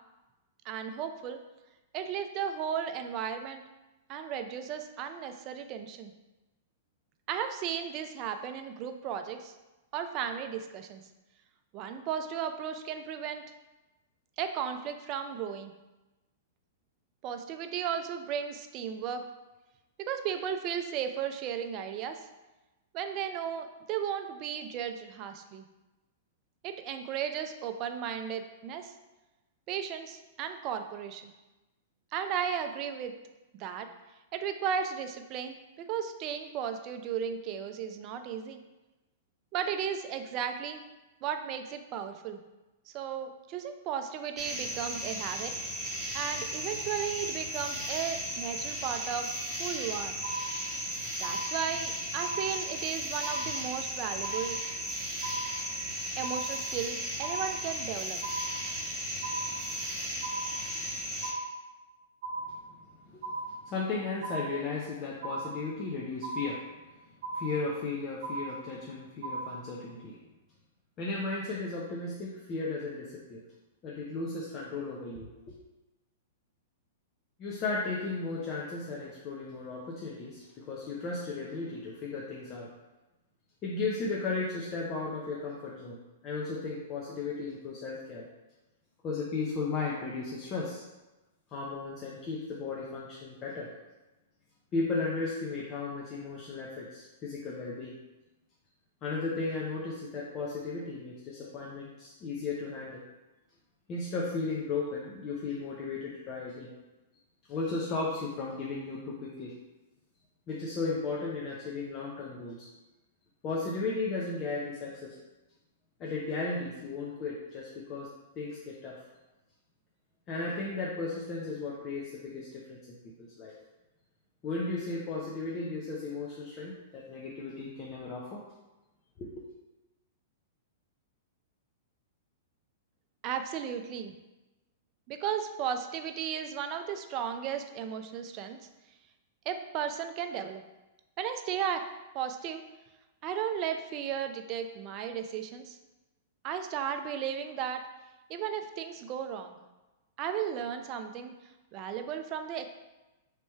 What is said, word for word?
and hopeful. It lifts the whole environment and reduces unnecessary tension. I have seen this happen in group projects or family discussions. One positive approach can prevent a conflict from growing. Positivity also brings teamwork because people feel safer sharing ideas when they know they won't be judged harshly. It encourages open mindedness, patience, and cooperation. And I agree with that. It requires discipline because staying positive during chaos is not easy. But it is exactly what makes it powerful. So, choosing positivity becomes a habit and eventually it becomes a natural part of who you are. That's why I feel it is one of the most valuable emotional skill anyone can develop. Something else I realized is that positivity reduces fear. Fear of failure, fear of judgment, fear of uncertainty. When your mindset is optimistic, fear doesn't disappear, but it loses control over you. You start taking more chances and exploring more opportunities because you trust your ability to figure things out. It gives you the courage to step out of your comfort zone. I also think positivity improves healthcare because a peaceful mind reduces stress, hormones, and keeps the body functioning better. People underestimate how much emotional affects physical well being. Another thing I noticed is that positivity makes disappointments easier to handle. Instead of feeling broken, you feel motivated to try again. Also stops you from giving you too quickly, which is so important in achieving long term goals. Positivity doesn't guarantee success, but it guarantees you won't quit just because things get tough. And I think that persistence is what creates the biggest difference in people's life. Wouldn't you say positivity gives us emotional strength that negativity can never offer? Absolutely. Because positivity is one of the strongest emotional strengths a person can develop. When I stay ac- positive, I don't let fear dictate my decisions. I start believing that even if things go wrong, I will learn something valuable from the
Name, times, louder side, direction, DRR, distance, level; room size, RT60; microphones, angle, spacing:
voice 1, 0.6-1.4 1.9-3.6 4.1-6.1 7.3-9.5 9.9-11.0 11.7-13.4 14.4-15.7 17.2-19.2 20.0-22.2 22.9-25.6 26.6-28.9 29.7-31.3 32.1-33.1 33.6-33.9 34.3-38.6 39.5-40.8 41.2-42.4 42.9-45.5 46.1-49.3 49.6-50.2 51.2-54.6 56.2-58.2 133.2-134.1 135.1-138.6 139.5-140.6 141.2-141.9 142.1-142.6 143.2-145.8 146.4-147.8 148.3-149.6 150.2-151.3 151.7-152.7, right 8 dB, 40° right, 7 dB, 0.4 m, -35 dB
sound 1, 44.4-61.3, equal, 5° left, 1.3 m, -36 dB
sound 2, 50.2-50.9 51.2-51.9 52.2-52.9 53.2-53.9 54.2-54.9 55.2-55.9 56.2-56.9 57.2-57.9 58.2-58.9 59.2-59.9 60.2-60.9 61.2-61.9 62.2-62.9 63.2-63.9 64.2-64.9 65.2-65.9 66.2-66.9 67.2-67.9 68.2-68.9 69.2-69.9, right 3 dB, 55° right, 0.8 m, -38 dB
voice 2, 63.0-63.3 63.6-66.7 67.3-70.2 71.0-73.4 73.8-75.5 77.4-82.7 83.6-88.3 89.0-90.8 91.5-93.7 94.7-97.9 99.0-103.0 103.9-106.7 107.5-109.5 110.5-112.7 113.4-115.2 116.0-119.0 120.3-123.5 124.4-128.4 129.2-129.4, left 3 dB, 30° left, -4 dB, 0.7 m, -35 dB
3.2 x 3.0 x 4.5 m, 1.1 s
hypercardioid pair, 125°, 0 cm